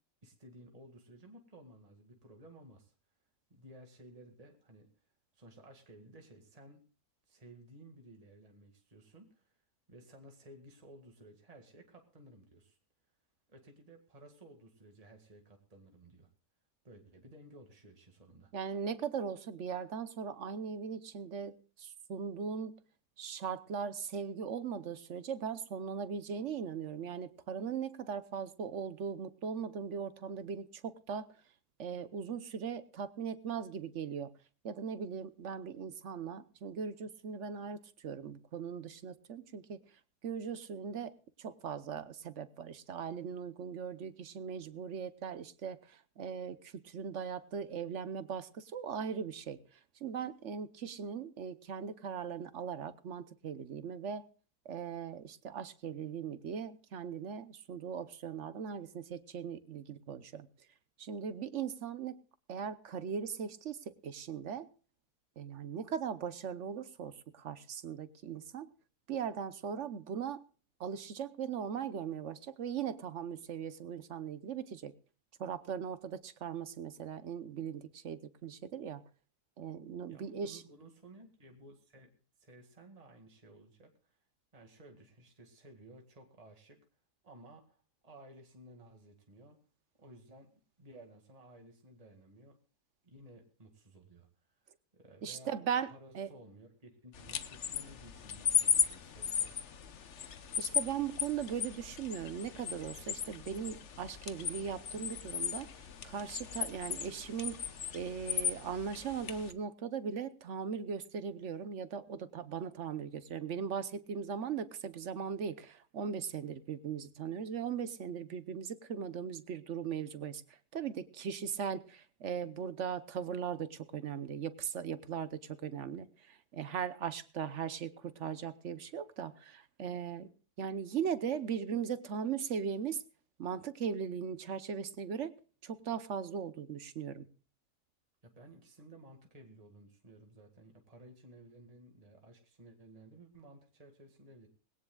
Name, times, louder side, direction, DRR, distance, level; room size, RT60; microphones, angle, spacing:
voice 1, 0.2-2.9 3.5-4.9 5.3-6.8 7.3-9.6 9.9-12.8 13.5-16.3 16.8-18.5 80.1-82.1 82.4-84.2 84.5-86.8 87.2-89.6 90.0-90.5 90.8-92.6 93.0-94.3 94.9-95.6 95.9-99.6 138.2-144.5, right 1 dB, 25° right, 3 dB, 2.0 m, -56 dB
voice 2, 18.5-22.7 23.2-31.3 31.8-34.3 34.6-39.8 40.2-41.1 41.4-54.3 54.6-60.5 61.0-62.2 62.5-64.7 65.4-68.7 69.1-70.4 70.8-74.9 75.4-79.0 79.6-80.6 95.2-96.3 100.2-130.3 130.6-133.0 133.4-135.3 135.6-137.3, right 7 dB, 55° right, 13 dB, 1.1 m, -39 dB
sound 1, 97.1-109.5, left 8 dB, 50° left, 1.1 m, -36 dB
21.0 x 17.5 x 2.3 m, 0.37 s
omnidirectional pair, 1.7 m